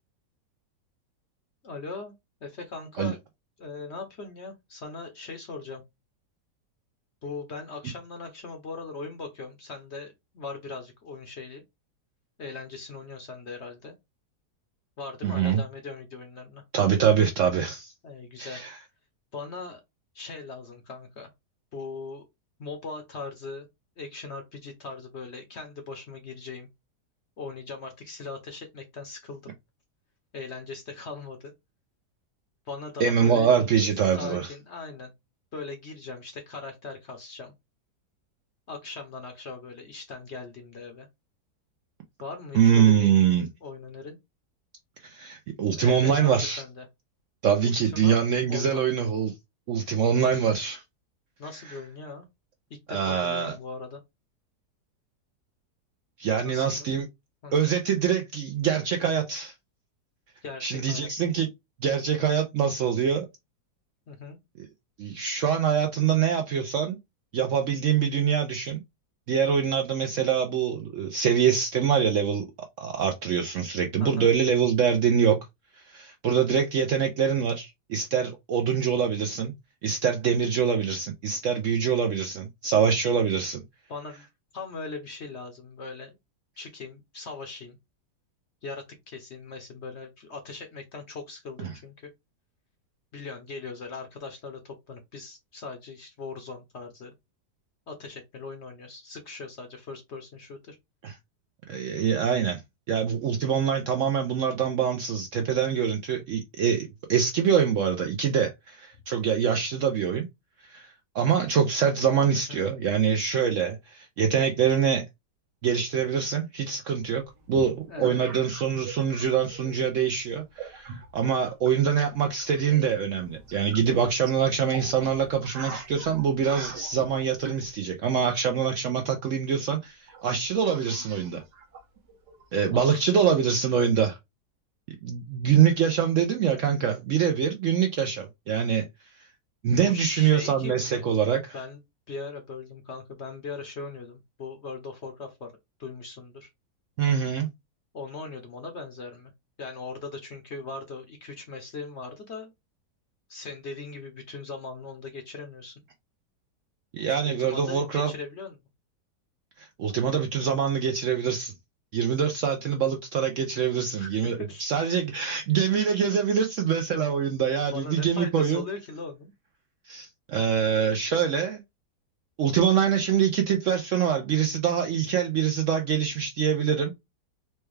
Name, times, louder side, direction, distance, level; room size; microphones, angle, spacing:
voice 1, 1.6-2.1 2.4-3.2 3.6-5.8 7.2-11.6 12.4-13.9 15.0-16.6 18.0-18.6 19.3-19.8 20.1-21.3 21.7-22.2 22.6-23.7 24.0-26.7 27.4-29.5 30.3-31.5 32.7-33.5 34.0-35.1 35.5-37.5 38.7-41.1 42.2-43.1 43.6-44.2 45.8-46.9 47.6-48.2 48.5-48.9 51.4-52.3 52.7-54.0 56.4-56.9 57.4-57.7 60.4-61.3 64.1-64.4 74.0-74.3 83.9-84.3 84.5-86.1 86.6-87.8 88.6-92.1 93.1-97.1 97.9-100.8 112.5-112.6 117.9-118.2 132.7-133.2 139.8-141.0 141.5-141.8 142.1-145.5 145.8-146.5 147.9-149.3 149.6-152.5 153.3-155.8 157.2-158.6 163.9-165.0 167.7-169.3, left 4 dB, 55° left, 0.8 m, -39 dB
voice 2, 15.2-15.6 16.7-17.9 18.4-18.8 33.0-34.5 42.5-43.5 45.0-46.6 47.4-49.3 49.7-50.8 51.6-51.8 52.9-53.6 56.2-57.1 57.5-59.5 60.6-61.5 61.8-63.3 64.6-64.7 65.0-67.0 67.3-68.8 69.3-72.4 72.8-75.4 75.8-79.5 79.8-83.6 91.6-91.7 101.0-101.2 101.7-102.6 102.9-110.3 110.7-115.0 115.6-131.4 132.5-134.2 135.0-138.8 139.2-139.3 139.6-141.6 147.0-147.5 156.9-158.1 159.6-161.5 161.9-168.6 169.9-171.6 172.4-176.9, right 7 dB, 70° right, 0.7 m, -24 dB
sound 1, 117.1-119.3 119.5-120.0 120.6-122.1 122.4-127.7 129.3-129.4 129.6-129.7 130.1-132.6, right 5 dB, 85° right, 1.4 m, -42 dB
4.4 x 2.2 x 3.1 m
omnidirectional pair, 1.8 m